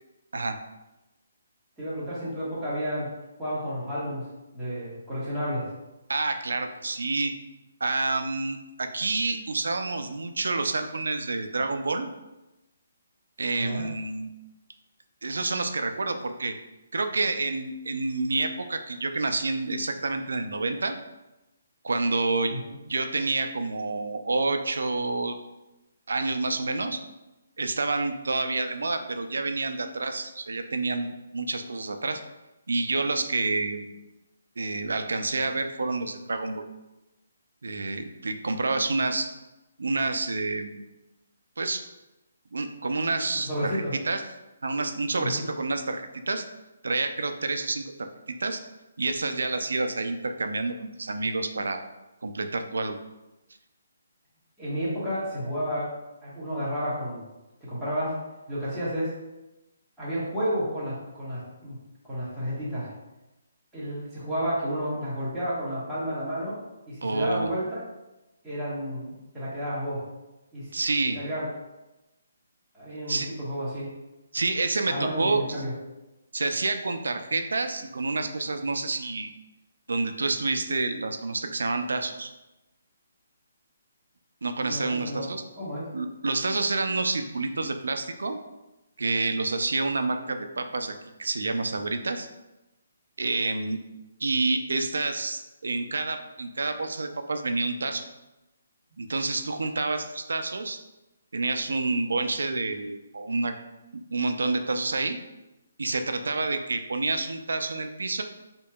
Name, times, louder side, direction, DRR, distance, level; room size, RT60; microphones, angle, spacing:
voice 1, 1.8-3.1 3.4-4.3 4.5-5.7 13.6-13.9 22.5-22.8 43.5-43.9 45.2-45.5 54.6-55.9 56.2-57.2 57.6-59.2 60.0-61.8 62.0-62.9 63.7-67.8 68.4-70.0 70.5-70.7 71.1-71.5 72.7-73.9 74.9-75.7 84.6-85.3 85.5-85.9, equal, 5° right, -13 dB, 1.3 m, -31 dB
voice 2, 6.1-7.3 7.8-12.1 13.4-14.3 15.2-16.5 16.9-21.0 21.8-22.5 22.9-25.4 26.1-27.0 27.6-32.2 32.7-34.0 34.6-36.6 37.6-39.3 39.8-40.9 41.6-41.8 42.5-44.2 44.6-46.4 46.8-48.1 48.4-48.6 49.0-51.8 52.2-53.0 67.0-67.5 70.7-71.2 73.1-73.3 74.3-75.5 76.3-79.3 79.9-82.3 84.4-85.4 85.9-88.4 89.0-90.9 91.2-92.3 93.2-93.8 94.2-98.0 99.0-100.8 101.3-103.5 103.9-105.2 105.8-108.2, right 3 dB, 90° right, 7 dB, 0.4 m, -28 dB
4.4 x 2.9 x 2.3 m, 1.0 s
hypercardioid pair, 165°, 0 cm